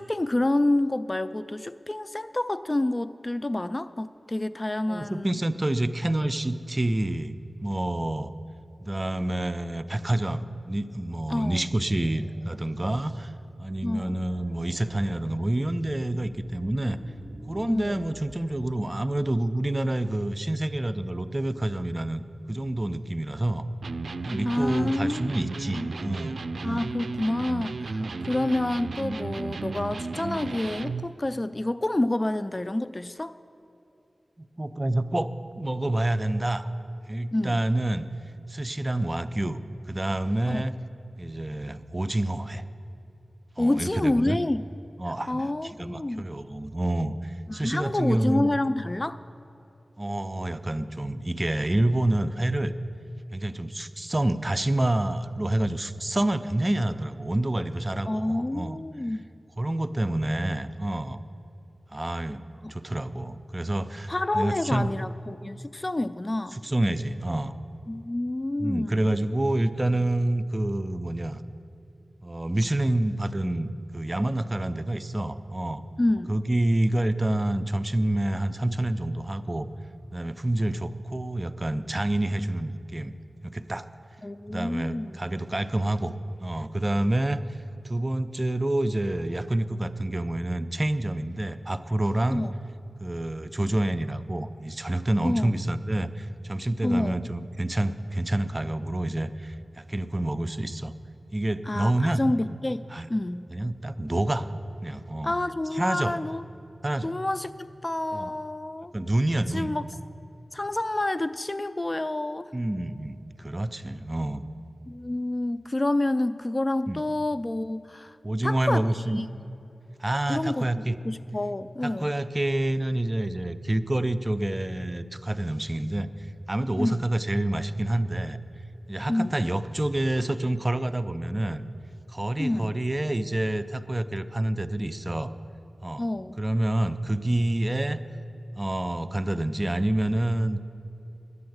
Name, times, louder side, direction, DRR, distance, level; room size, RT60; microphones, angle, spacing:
voice 1, 0.0-5.3 11.3-11.6 13.8-14.2 17.7-18.0 24.4-25.3 25.8-25.9 26.6-33.3 37.3-37.6 40.5-40.6 43.6-44.6 45.3-46.2 47.5-49.2 58.1-59.3 62.6-62.7 64.1-66.6 67.9-69.1 76.0-76.3 84.2-85.2 92.3-92.5 95.2-95.5 96.8-97.3 101.7-102.8 103.1-103.5 105.2-106.4 107.0-108.9 109.5-109.9 110.5-112.5 114.9-118.2 118.4-119.3 120.3-122.1 126.8-127.0 129.1-129.3 132.4-132.7 136.0-136.4, left 1 dB, 30° left, 13 dB, 0.3 m, -28 dB
voice 2, 4.9-8.3 8.8-13.3 13.6-17.0 17.5-22.2 22.5-23.7 24.3-26.9 28.0-28.2 34.4-35.3 35.6-36.7 37.1-38.1 38.5-39.6 39.9-40.7 41.2-42.6 43.6-44.4 45.0-48.6 50.0-52.7 53.3-58.8 59.6-61.2 61.9-62.4 62.7-64.9 66.5-67.5 68.6-71.4 72.2-75.8 76.3-79.7 80.1-83.1 83.4-83.9 84.5-86.1 86.4-87.6 87.8-92.5 93.0-100.9 101.3-102.2 102.9-103.1 103.5-104.5 104.8-105.4 105.7-106.1 106.8-107.1 108.1-108.3 108.9-109.7 112.5-114.4 116.9-117.0 118.2-119.2 120.0-121.0 121.8-126.1 126.5-128.4 128.9-131.6 132.1-135.3 135.8-136.1 136.4-138.0 138.6-140.6, right 1 dB, 30° right, 11 dB, 0.5 m, -28 dB
sound 1, 11.6-13.1 13.5-13.6 13.8-15.4 16.0-19.1, right 1 dB, ahead, 1.9 m, -48 dB
Electric guitar, 23.8-31.1, right 3 dB, 85° right, 0.4 m, -34 dB
11.5 x 9.6 x 7.9 m, 2.8 s
wide cardioid pair, 65°, 0 cm